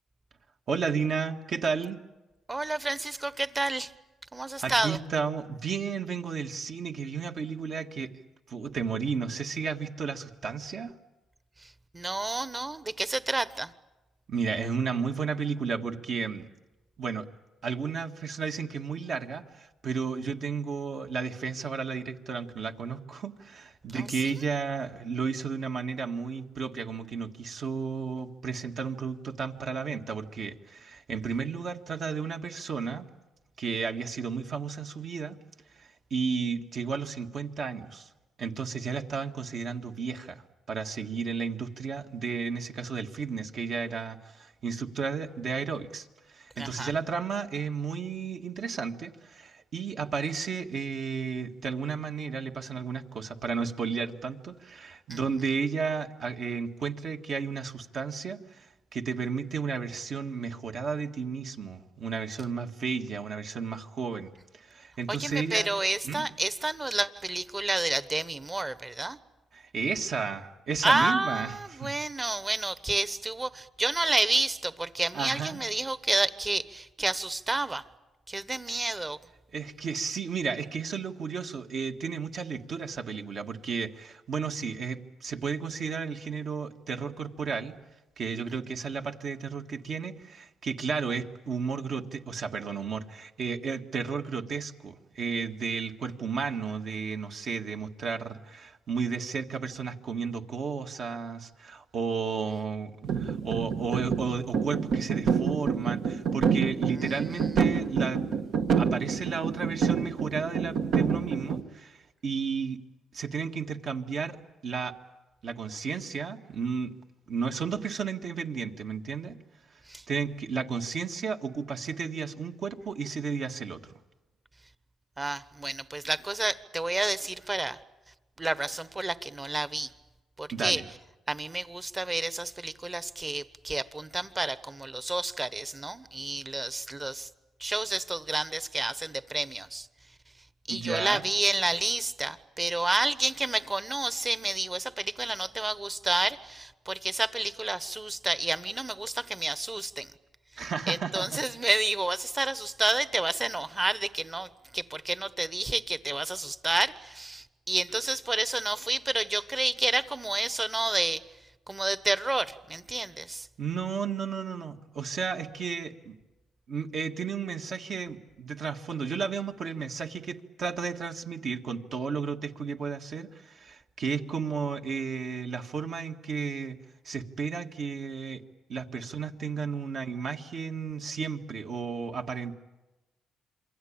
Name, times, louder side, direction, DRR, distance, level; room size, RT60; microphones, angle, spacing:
voice 1, 0.7-2.0 4.6-8.1 8.5-10.9 14.3-16.5 17.0-17.3 17.6-33.1 33.6-35.4 35.7-38.1 38.4-65.7 66.0-66.2 69.5-71.9 75.1-75.6 78.7-78.8 79.5-87.8 88.2-102.9 103.2-108.2 108.8-112.8 113.1-115.0 115.4-116.9 117.3-119.4 120.1-123.9 130.5-130.9 140.7-141.3 150.6-151.4 163.6-166.2 166.7-176.8 177.0-178.4 178.7-182.6, right 5 dB, 55° right, 4 dB, 1.8 m, -33 dB
voice 2, 2.5-3.9 4.3-5.0 11.9-13.7 23.9-24.0 46.6-46.9 55.1-55.2 65.1-69.2 70.8-77.8 78.3-79.2 119.9-120.0 125.2-127.8 128.4-129.9 130.4-130.8 131.3-137.3 137.6-139.9 140.7-150.1 150.9-161.2 161.7-163.5, right 2 dB, 20° right, 14 dB, 1.1 m, -29 dB
sound 1, 103.0-111.6, right 6 dB, 75° right, 1.6 m, -27 dB
27.0 x 23.0 x 8.8 m, 1.1 s
cardioid pair, 90°, 0 cm